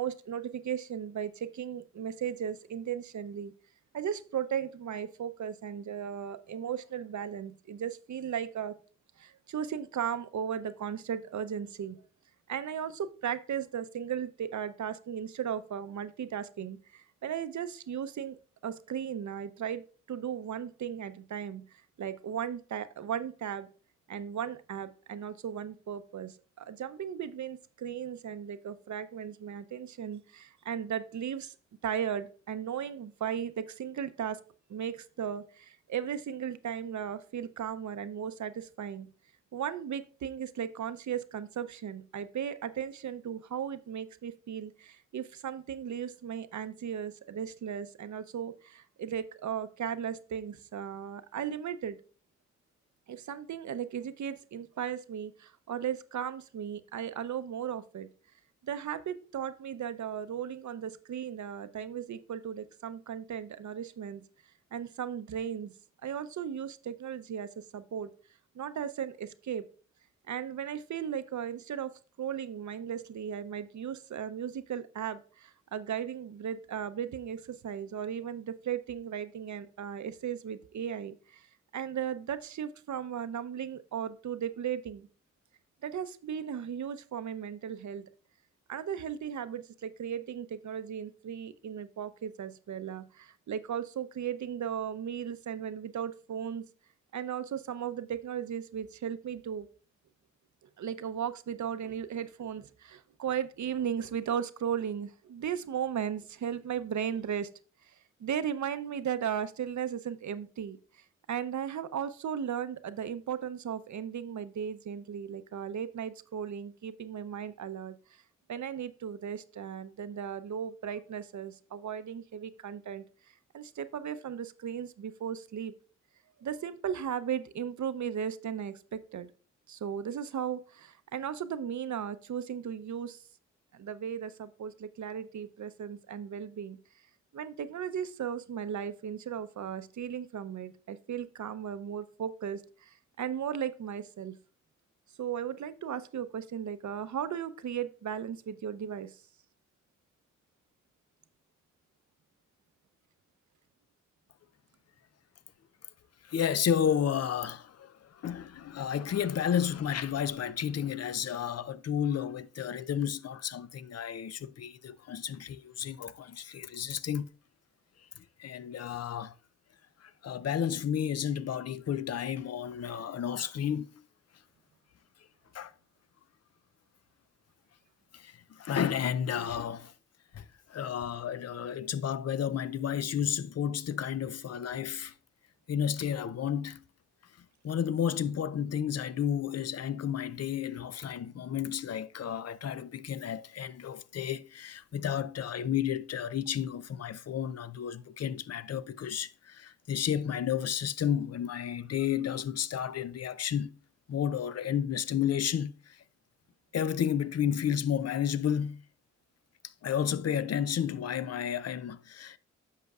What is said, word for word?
most notification by checking messages intentionally. I just protect my focus and uh, emotional balance. It just feel like a choosing calm over the constant urgency. And I also practice the single t- uh, tasking instead of uh, multitasking. When I just using a screen, I try to do one thing at a time, like one ta- one tab and one app and also one purpose. Uh, jumping between screens and like a fragments my attention, and that leaves tired. And knowing why like single task makes the every single time uh, feel calmer and more satisfying. One big thing is like conscious consumption. I pay attention to how it makes me feel. If something leaves my anxious, restless, and also eh, like uh, careless things, uh, I limit it. If something uh, like educates, inspires me, or less calms me, I allow more of it. The habit taught me that uh, rolling on the screen uh, time is equal to like some content, nourishments, and some drains. I also use technology as a support, not as an escape. And when I feel like uh, instead of scrolling mindlessly, I might use a musical app, a guiding breath, uh, breathing exercise, or even reflecting, writing, and uh, essays with A I. And uh, that shift from uh, numbing or to regulating, that has been uh, huge for my mental health. Another healthy habits is like creating technology in free in my pockets as well, uh, like also creating the meals and when without phones, and also some of the technologies which help me to like a walks without any headphones, quiet evenings without scrolling. These moments help my brain rest. They remind me that uh, stillness isn't empty. And I have also learned uh, the importance of ending my day gently, like uh, late night scrolling, keeping my mind alert when I need to rest, and then the low brightnesses, avoiding heavy content, and step away from the screens before sleep. The simple habit improved me rest than I expected. So this is how, and also the mean uh, choosing to use the way that supports like clarity, presence, and well-being. When technology serves my life instead of uh, stealing from it, I feel calmer, more focused, and more like myself. So I would like to ask you a question like, uh, how do you create balance with your device? Yeah, so uh, uh, I create balance with my device by treating it as uh, a tool uh, with uh, rhythms, not something I should be either constantly using or constantly resisting. And uh, uh, balance for me isn't about equal time on uh, and off screen. Right? And uh, uh, it, uh, it's about whether my device use supports the kind of uh, life inner state I want. One of the most important things I do is anchor my day in offline moments. Like uh, I try to begin at end of day without uh, immediate uh, reaching for my phone. Uh, those bookends matter because they shape my nervous system. When my day doesn't start in reaction mode or end in stimulation, everything in between feels more manageable. I also pay attention to why my I'm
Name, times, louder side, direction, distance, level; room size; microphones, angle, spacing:
voice 1, 0.0-3.5 3.9-8.8 9.2-12.0 12.5-18.4 18.6-21.7 22.0-23.7 24.1-31.5 31.8-34.4 34.7-39.1 39.5-52.0 53.1-58.1 58.6-64.2 64.7-65.7 66.0-68.1 68.5-69.7 70.3-81.5 81.7-85.1 85.8-88.1 88.7-96.6 97.1-99.7 100.8-107.5 108.2-110.8 111.3-118.0 118.5-123.0 123.5-125.7 126.4-129.3 129.7-133.2 133.7-136.8 137.3-144.4 145.2-149.2, right 8 dB, 65° right, 0.6 m, -36 dB
voice 2, 156.2-167.3 168.4-169.3 170.0-173.9 175.5-175.7 178.1-179.9 180.3-185.1 185.7-186.8 187.6-203.7 204.1-206.0 206.7-208.8 209.6-212.4, left 9 dB, 55° left, 0.5 m, -32 dB
10.0 x 6.6 x 2.4 m
cardioid pair, 45°, 31 cm